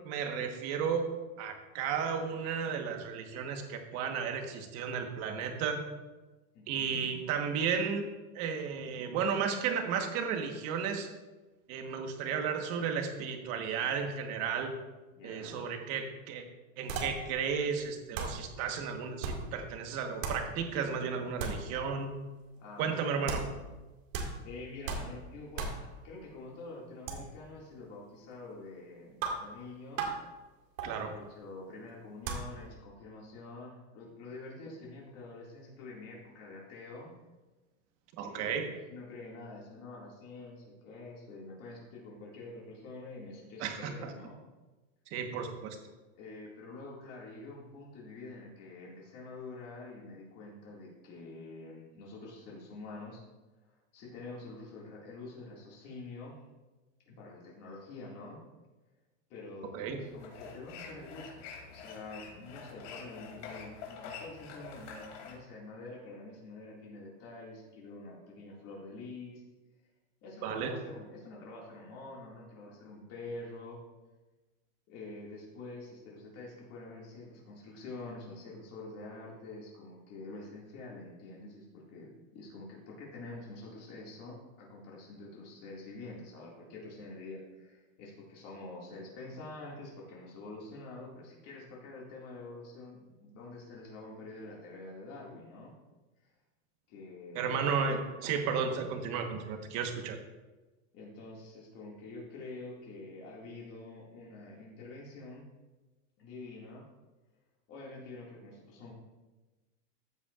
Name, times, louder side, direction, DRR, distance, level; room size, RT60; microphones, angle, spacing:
voice 1, 0.0-1.1 1.4-5.8 6.7-8.1 8.3-11.1 11.7-14.7 15.2-16.4 16.8-22.1 22.8-23.4 30.8-31.2 38.2-38.7 43.6-44.1 45.1-45.8 59.7-60.0 70.4-70.8 97.3-100.2, right 6 dB, 40° right, 5 dB, 1.3 m, -33 dB
voice 2, 6.5-7.1 15.1-15.6 22.6-23.5 24.4-30.1 31.1-37.1 38.2-44.4 46.2-53.2 53.9-56.4 57.1-58.4 59.3-69.4 70.2-73.8 74.9-95.7 96.2-96.3 96.9-97.6 100.9-105.5 106.2-106.8 107.7-108.9, left 2 dB, 40° left, -4 dB, 2.2 m, -47 dB
sound 1, 16.9-17.4 17.7-17.8 18.1-18.5 19.2-19.6 20.2-20.6 21.4-21.7 23.3-23.6 24.1-24.5 24.9-25.2 25.6-25.9 27.1-27.2 29.2-29.6 30.0-30.2 30.8-31.0 32.2-32.6, right 4 dB, 90° right, 2.2 m, -36 dB
sound 2, 60.0-65.4, left 5 dB, 65° left, 2.8 m, -47 dB
14.0 x 8.2 x 2.5 m, 1.2 s
supercardioid pair, 160°, 38 cm